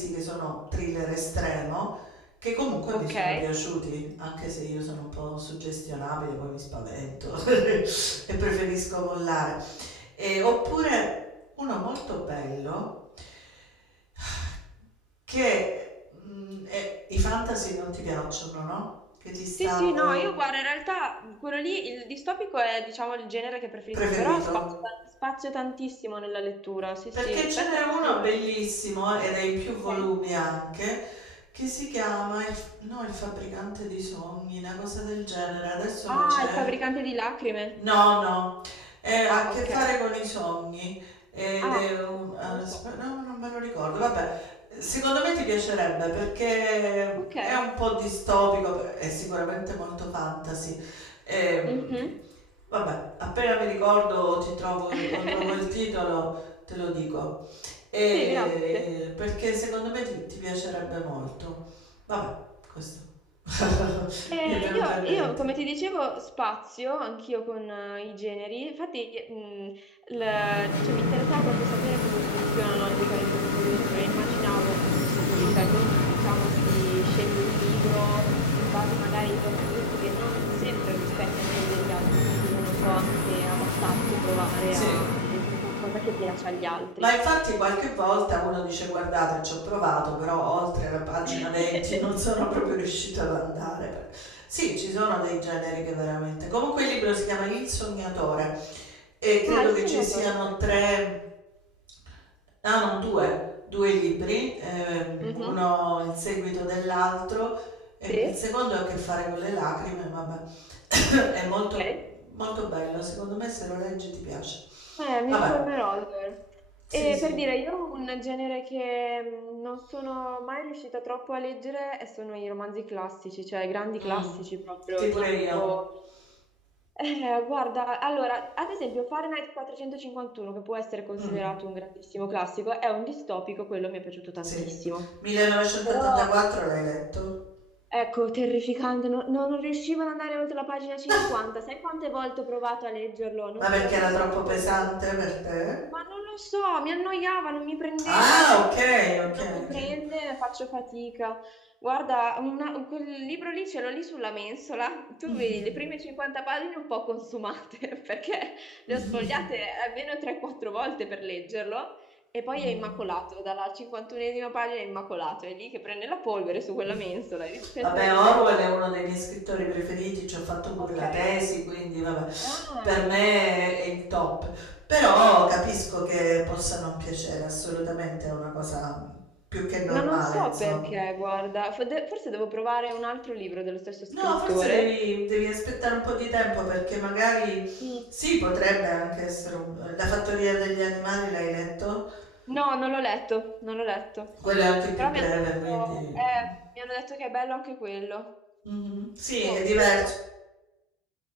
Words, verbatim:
che sono thriller estremo, che comunque mi sono Ok. piaciuti, anche se io sono un po' suggestionabile, poi mi spavento e preferisco mollare. E, oppure uno molto bello che mm, è- i fantasy non ti piacciono, no? Che ti Sì, sì, no, io stavo guarda, in realtà quello lì, il distopico è diciamo il genere che preferisco, però spazio, preferito. spazio tantissimo nella lettura, sì, sì, Perché ce spesso e n'è uno volentieri. bellissimo ed è in più Ok. volumi anche, che si chiama il, no, il fabbricante di sogni, una cosa del genere. Adesso lo Ah, il fabbricente di lacrime? no, no, è- ha a Ah, che ok. fare con i sogni ed Ah, è un... non lo eh, so. aspetta, no, non me lo ricordo, vabbè. Secondo me ti piacerebbe perché Ok. è un po' distopico, è sicuramente molto fantasy. Ehm, Mhm. vabbè, appena mi ricordo o ti trovo, o trovo il titolo, te lo dico. Sì, grazie. E- perché secondo me ti, ti piacerebbe molto. Vabbè, questo mi è Eh, venuto io, in io, come mente. ti dicevo, spazio anch'io con eh, i generi. Infatti, mh, l- cioè, mi interessava proprio sapere come funzionano le differenti punti di lettura. Immaginavo fosse così, cioè che uno, diciamo, si sceglie un libro in base magari ai propri gusti che non sempre rispecchiano quelli degli altri, quindi uno può anche adattarsi e provare Sì. a leggere qualcosa che piace agli Ma altri. infatti qualche volta uno dice guardate ci ho provato, però oltre la pagina venti non sono proprio riuscito ad andare. Sì, ci sono dei generi che veramente... Comunque il libro si chiama Il Sognatore e Ah, credo il che ci sognatore, siano ok. tre, ah no, due, due libri, ehm, Mhm. uno il seguito dell'altro e il Sì, secondo ha a che fare con le lacrime, vabbè, è ok. molto, molto bello, secondo me se lo leggi ti piace. Eh, mi Vabbè, informerò allora. sì, E per dire, sì. io un genere che mm, non sono mai riuscita troppo a leggere e sono i romanzi classici, cioè grandi Mm. classici proprio, Sì, pure io. tipo... Eh, guarda, allora, ad esempio Fahrenheit quattrocentocinquantuno, che può essere Mm. considerato un grandissimo classico, è un distopico, quello mi è piaciuto Sì. tantissimo. Però millenovecentottantaquattro l'hai letto? ecco, terrificante, no- non riuscivo ad andare oltre la pagina cinquanta. Sai quante volte ho provato a leggerlo? Non Ma ce la perché era troppo facevo. pesante per te? Ma non lo so, mi annoiava, non mi prendeva, Ah, ok, e se ok, non mi ok. prende faccio fatica. Guarda, una- quel libro lì ce l'ho lì sulla mensola, tu vedi le prime cinquanta pagine un po' consumate perché le ho sfogliate almeno tre quattro volte per leggerlo e poi è immacolato, dalla cinquantunesima pagina è immacolato, è lì che prende la polvere su quella mensola e rispetto a Vabbè, Orwell è rileggerlo. uno dei miei scrittori preferiti, ci ho fatto pure Ok. la tesi, quindi vabbè, per Ah, me è il top. Però capisco che possa non piacere, assolutamente è una cosa più che ma non normale, so insomma. perché, guarda, fo- de- forse devo provare un altro libro dello stesso No, forse scrittore. devi, devi aspettare un po' di tempo perché magari Mm. sì, potrebbe anche essere un... La fattoria degli animali l'hai letto? No, non l'ho letto, non l'ho letto. Quello è anche più Però mi hanno breve, detto, quindi... eh, mi hanno detto che è bello anche quello. Mhm. Sì, è Boh, diverso. vedrò.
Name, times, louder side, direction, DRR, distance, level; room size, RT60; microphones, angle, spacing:
voice 1, 0.0-2.0 2.4-11.1 11.6-12.9 13.2-13.6 14.2-14.5 15.3-15.9 16.1-18.9 19.3-20.2 23.9-24.6 27.1-36.6 37.8-51.9 52.7-61.5 62.1-62.3 62.7-63.0 63.4-65.3 75.3-75.7 84.7-85.0 87.0-101.2 102.1-102.2 102.6-103.3 103.7-107.7 108.0-111.8 112.3-115.0 115.3-115.5 116.9-117.3 124.0-124.3 125.0-125.6 131.2-131.4 134.4-134.7 135.2-137.3 141.1-141.3 143.6-145.8 148.0-149.9 155.2-155.7 158.9-159.2 162.5-162.9 167.8-179.2 179.5-180.9 184.1-192.2 194.4-196.2 198.6-200.1, right 2 dB, 85° right, -4 dB, 1.4 m, -27 dB
voice 2, 2.9-3.5 19.6-24.5 24.8-24.9 25.2-27.7 28.0-28.4 29.8-30.1 36.1-37.7 39.3-39.9 41.6-41.9 42.5-42.8 47.2-47.6 51.7-52.2 54.9-55.6 58.1-58.9 64.3-78.2 78.6-87.1 91.3-92.0 99.5-100.6 105.2-105.6 108.1-108.4 111.7-112.0 115.0-116.4 116.9-125.8 127.0-135.0 135.8-136.3 137.9-144.1 144.5-144.7 145.9-148.6 149.3-161.9 162.3-168.5 170.8-171.3 172.4-173.2 179.9-184.9 187.8-188.1 192.5-194.3 195.0-195.2 195.6-196.5 196.8-198.3 199.4-200.1, right 1 dB, 10° right, 7 dB, 0.5 m, -31 dB
sound 1, 70.2-86.8, left 2 dB, 90° left, 0.4 m, -26 dB
sound 2, 71.7-85.1, left 2 dB, 60° left, 1.4 m, -40 dB
6.1 x 2.2 x 2.8 m, 0.90 s
figure-of-eight pair, 65°, 0 cm